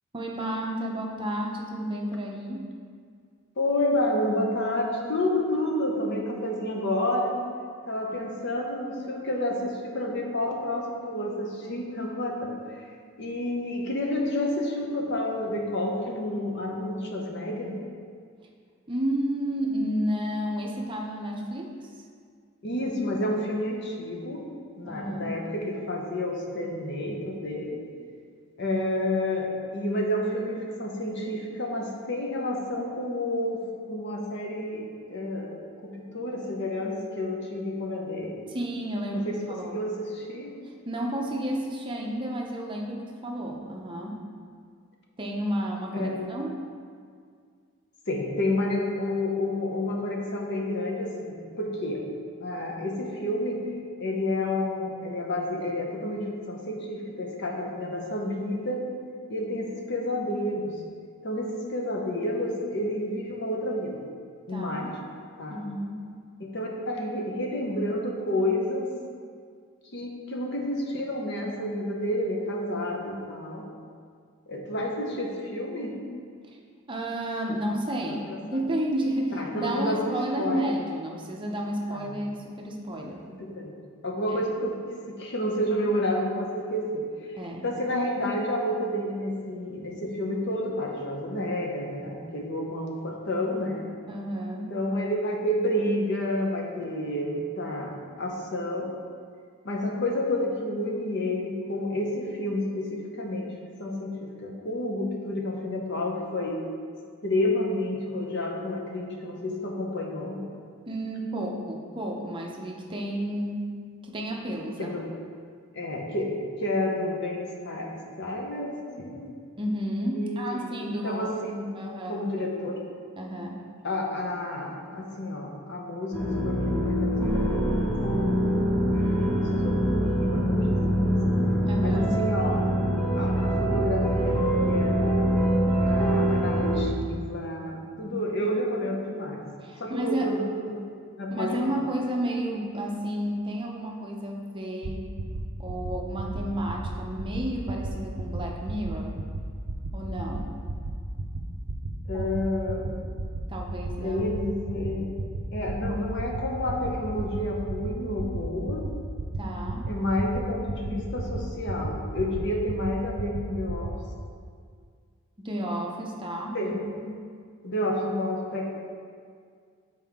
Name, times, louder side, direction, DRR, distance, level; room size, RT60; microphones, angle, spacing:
voice 1, 0.1-2.7 18.9-21.7 24.9-25.3 38.5-39.8 40.6-44.2 45.2-46.5 64.5-64.9 65.5-66.0 76.5-76.6 76.9-83.2 84.3-84.4 87.4-87.6 94.1-94.7 110.9-113.7 114.0-115.0 119.6-121.3 121.7-122.5 123.2-123.6 131.6-132.1 139.6-140.3 141.3-145.0 145.6-149.1 149.9-150.5 152.1-152.2 153.5-154.2 159.4-159.9 165.4-166.7, right 1 dB, 25° right, 0 dB, 0.6 m, -31 dB
voice 2, 3.6-7.4 7.9-12.9 13.2-17.7 22.6-24.4 24.7-27.8 28.6-33.6 33.9-35.5 35.8-38.4 39.1-40.5 45.9-46.2 48.1-52.0 52.4-53.6 54.0-58.8 59.3-60.8 61.2-63.9 64.5-64.9 65.4-65.6 66.4-68.9 69.9-73.6 74.5-76.0 78.3-78.4 79.3-80.8 81.9-82.2 83.2-83.7 84.0-84.7 85.1-93.9 94.7-98.9 99.6-103.5 103.8-106.6 107.2-110.4 114.8-115.1 115.7-119.3 120.1-121.7 122.0-122.8 123.8-128.6 129.2-131.4 131.8-132.6 133.2-135.1 135.9-139.4 139.8-140.8 141.2-141.7 152.1-153.0 154.0-155.1 155.5-158.8 159.9-163.9 166.5-166.8 167.6-168.7, left 1 dB, 55° left, 0 dB, 0.8 m, -30 dB
organic metalic ambience, 126.1-136.8, equal, 10° left, 1.2 m, -24 dB
sound 1, 144.8-144.9 145.2-145.4 145.7-145.9 146.2-146.4 146.7-146.9 147.2-147.4 147.7-147.9 148.2-148.4 148.7-148.9 149.2-149.4 149.7-149.9 150.2-150.4 150.7-150.9 151.2-151.4 151.7-151.9 152.2-152.4 152.7-152.9 153.2-153.4 153.7-153.9 154.2-154.4 154.7-154.9 155.2-155.4 155.7-155.9 156.2-156.4 156.7-156.9 157.2-157.4 157.7-157.9 158.2-158.4 158.7-158.9 159.2-159.4 159.7-159.9 160.2-160.4 160.7-160.9 161.2-161.4 161.7-161.9 162.2-162.4 162.7-162.9 163.2-163.4 163.7-163.9, right 3 dB, 70° right, 0.5 m, -32 dB
7.5 x 4.6 x 3.6 m, 2.1 s
head